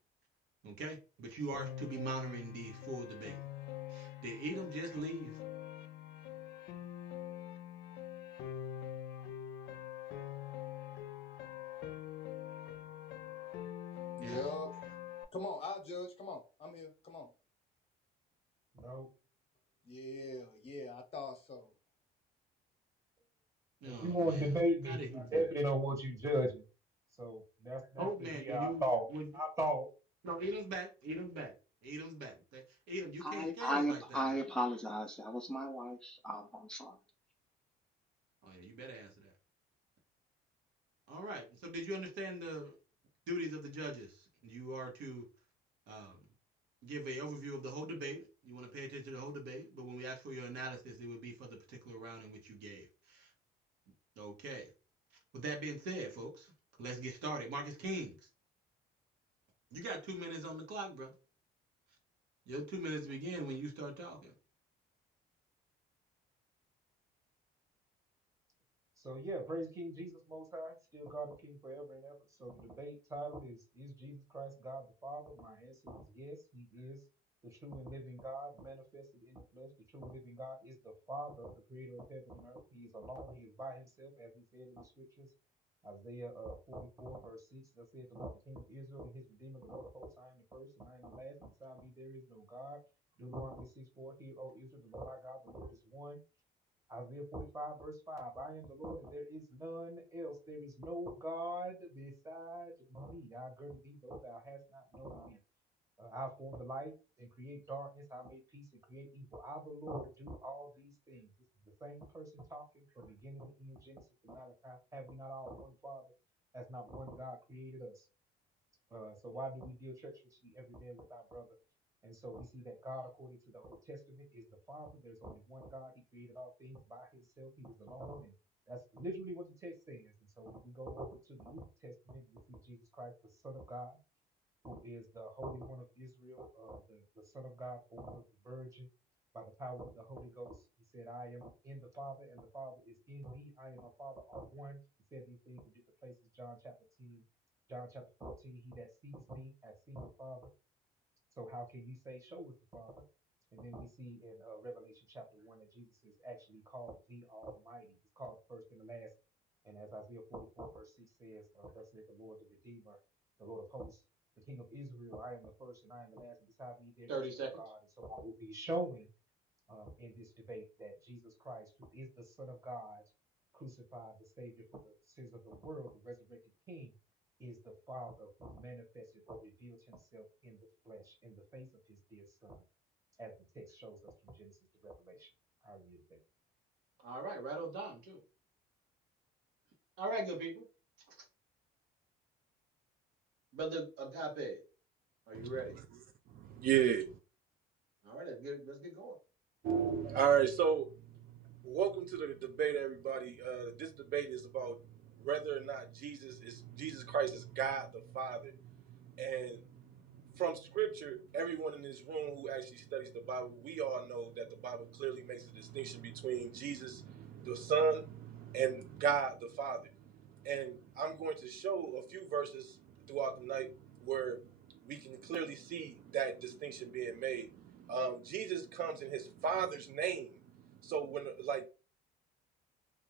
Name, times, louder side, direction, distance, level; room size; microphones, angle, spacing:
voice 1, 0.6-3.4 3.9-5.4 14.2-14.5 23.8-24.4 24.9-25.4 28.0-28.8 29.1-29.2 30.2-31.5 31.8-34.4 38.4-39.3 41.1-42.8 43.3-45.2 45.9-46.2 46.8-53.3 54.2-54.7 55.3-56.5 56.8-58.2 59.7-61.1 62.5-64.3 167.1-167.5 187.0-188.2 190.0-190.7 191.1-191.2 193.5-194.6 195.3-195.8 198.0-199.2, right 2 dB, 90° right, 1.0 m, -42 dB
Piano, 1.5-15.2, left 11 dB, 80° left, 0.5 m, -45 dB
voice 2, 14.2-14.7 15.3-17.3 19.8-21.7, left 2 dB, 35° left, 0.8 m, -43 dB
voice 3, 18.7-19.1 23.8-26.7 27.2-29.1 29.3-29.9 69.0-77.0 77.4-85.3 85.8-92.8 93.2-96.2 96.9-105.4 106.0-111.3 111.8-116.0 116.5-118.1 118.9-121.5 122.0-128.3 128.7-134.0 134.6-138.9 139.3-140.6 140.9-144.8 145.1-145.7 146.0-147.2 147.7-150.5 151.4-153.0 153.5-159.1 159.6-163.0 163.4-164.0 164.5-169.1 169.7-173.0 173.5-176.4 176.7-176.9 177.4-180.6 180.8-182.6 183.2-184.6 184.8-185.3 185.6-186.2, right 1 dB, 20° right, 1.0 m, -44 dB
voice 4, 33.2-37.0, equal, 5° left, 0.5 m, -37 dB
voice 5, 196.3-197.1 199.6-200.9 201.6-204.8 205.2-209.8 210.1-219.9 220.4-222.8 223.1-224.4 224.8-230.3 230.8-231.7, right 7 dB, 60° right, 0.4 m, -36 dB
2.4 x 2.3 x 2.9 m
cardioid pair, 110°, 17 cm